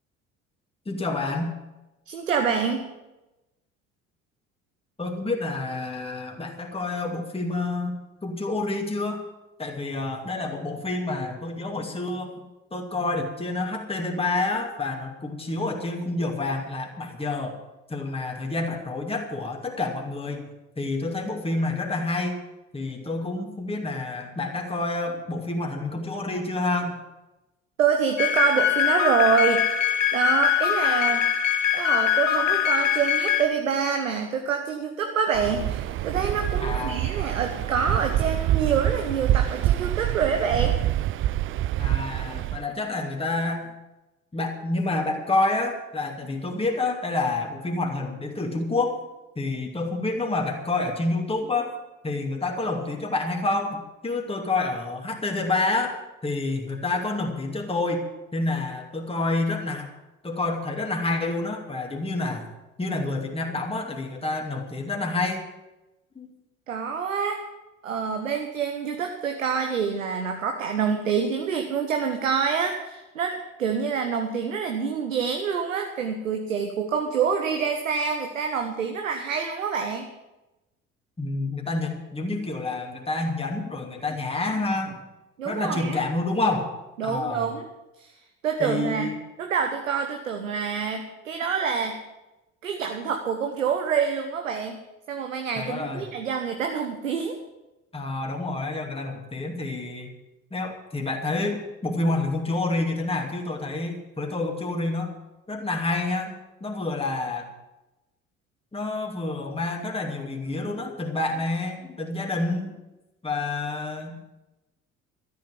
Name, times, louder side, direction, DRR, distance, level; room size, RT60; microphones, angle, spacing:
voice 1, 0.9-1.5 5.0-8.0 8.2-9.2 9.6-12.4 12.7-17.6 17.9-22.4 22.7-27.0 36.6-37.1 41.8-43.7 44.3-49.1 49.4-51.8 52.0-55.9 56.2-58.0 58.3-59.9 60.2-62.5 62.8-65.4 66.2-66.3 81.2-85.0 85.4-86.7 87.0-87.5 88.6-89.2 95.6-96.1 97.9-100.1 100.5-105.1 105.5-106.3 106.6-107.5 108.7-112.7 113.2-114.2, left 2 dB, 15° left, 1 dB, 2.6 m, -28 dB
voice 2, 2.1-2.9 27.8-29.8 30.1-31.3 31.7-40.8 66.7-67.4 67.8-80.1 85.4-86.0 87.0-87.7 88.0-88.1 88.4-89.1 89.4-92.0 92.6-94.8 95.1-97.4, right 6 dB, 80° right, 4 dB, 1.1 m, -26 dB
sound 1, 28.2-33.4, left 10 dB, 80° left, 1.2 m, -23 dB
Waves surf, 35.3-42.6, right 13 dB, 35° right, 0.4 m, -26 dB
13.5 x 7.5 x 9.9 m, 1.0 s
figure-of-eight pair, 55°, 39 cm